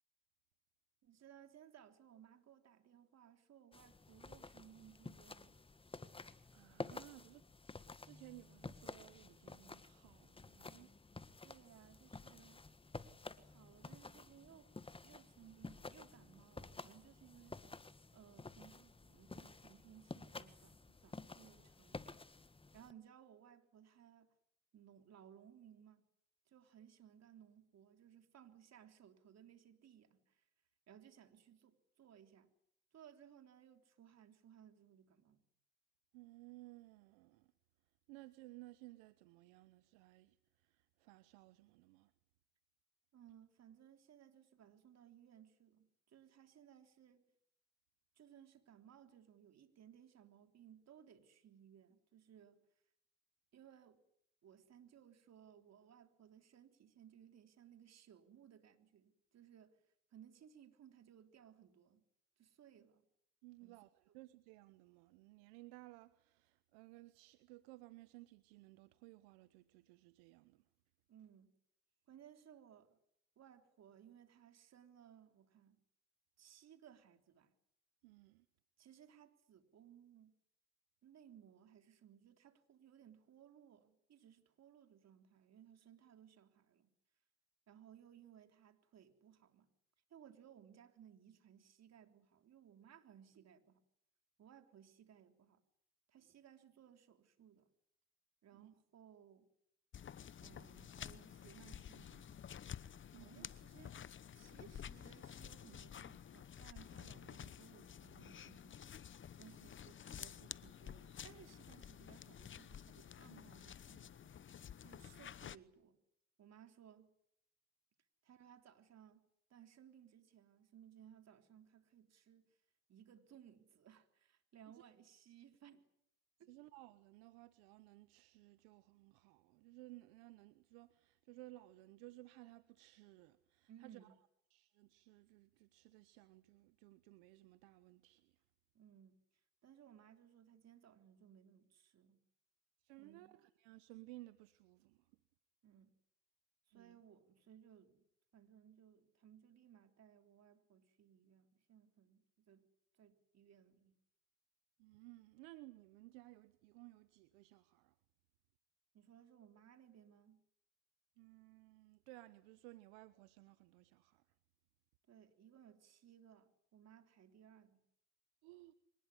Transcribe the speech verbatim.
你知道今天早上我妈给我打电话，说我外婆又生病住院了。啊，不是之前你们说已经好了？对呀、啊，就是好了，但是最近又又生病，又感冒了，可能就是因为呃平时那个前天气的反反复无常。然后你知道我外婆她农老农民嘛，就很喜欢干农活，就是放不下手头的那些地呀、然后就想去做做一下，做了之后呢，又出汗，出汗了之后就感冒了。嗯，那就那现在怎么样呢？是还发烧什么的吗？嗯，反正现在就是把她送到医院去了，就是她现在是，就算是感冒这种有一点点小毛病都得去医院，就是因为我三舅说我外婆的身体现在就有点像那个朽木的感觉，就是可能轻轻一碰它就掉很多，就碎了。嗯，老人就是这样的嘛，年龄大了，呃，气各各方面身体机能都退化了，就就就是这样的嘛。嗯，关键是我外婆，因为她生了我看七个孩子吧，嗯，其实她子宫内膜还是什么，就是她脱有点脱落，一直是脱落的状态，因为她生太多小孩了，然后又因为她腿不好嘛，因为我觉得我们家可能遗传膝盖不好，因为我妈好像膝盖不好，我外婆膝盖也不好，她膝盖是做了手术的，然后嗯还有一些慢性疾病。反正其实其实说你好像这种但是膝盖是比较好的，胖嘛，就事特别多。我妈说，她说她早上，但生病之前啊，生病之前她早上她可以吃一个粽子，两碗稀饭。其实老人的话，只要能吃就很好，就是能要能说，就说老人就是怕他不吃，他只要能嗯吃吃就就吃得香，就就就没什么大问题。嗯，但是我妈就说她今天早上就没怎么吃，什么的所以肯定要生病的不舒服嘛。嗯，所以嗯，我所以就反正就他们就立马带我外婆去医院了，现在可能就在在医院里。嗯，那你们家有一共有几个小孩儿啊？你说的是我妈那边吗？嗯，对啊，你不是说你外婆生了很多小孩儿？对，一共有七个，我妈排第二的。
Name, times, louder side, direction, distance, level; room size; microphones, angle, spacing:
voice 1, 1.0-5.6 11.4-12.6 13.4-14.7 15.0-17.6 18.1-22.1 22.7-24.3 24.7-26.1 26.5-30.4 30.9-32.5 32.9-35.4 43.1-47.2 48.2-52.6 53.5-54.0 54.4-59.8 60.1-62.0 62.4-63.1 63.6-63.8 64.1-64.2 71.1-71.5 72.1-73.0 73.4-75.8 76.4-77.5 78.8-80.4 81.0-86.9 87.7-89.7 90.1-93.8 94.4-95.6 96.1-97.7 98.4-99.5 100.4-102.4 103.2-104.0 104.3-109.0 109.4-114.4 114.8-116.0 116.4-117.1 118.2-122.6 122.9-125.8 126.4-126.5 133.7-134.1 138.7-139.2 139.6-142.2 143.0-143.4 145.6-145.9 146.7-148.0 148.3-152.7 153.0-154.0 158.9-160.4 165.1-167.8, right 9 dB, 50° right, 3.6 m, -62 dB
sound 1, 3.7-22.9, left 3 dB, 15° left, 1.7 m, -52 dB
voice 2, 6.5-7.5 8.0-10.9 36.1-37.5 38.1-42.1 62.7-62.9 63.4-70.6 78.0-78.5 98.5-98.7 103.1-103.5 124.7-124.8 126.5-134.1 134.5-138.4 142.8-145.1 146.7-147.0 154.8-158.0 161.2-164.3 168.4-168.7, right 21 dB, 80° right, 1.0 m, -58 dB
Kneading Bread, 99.9-115.6, left 9 dB, 35° left, 1.0 m, -52 dB
24.5 x 20.0 x 9.9 m
supercardioid pair, 70°, 33 cm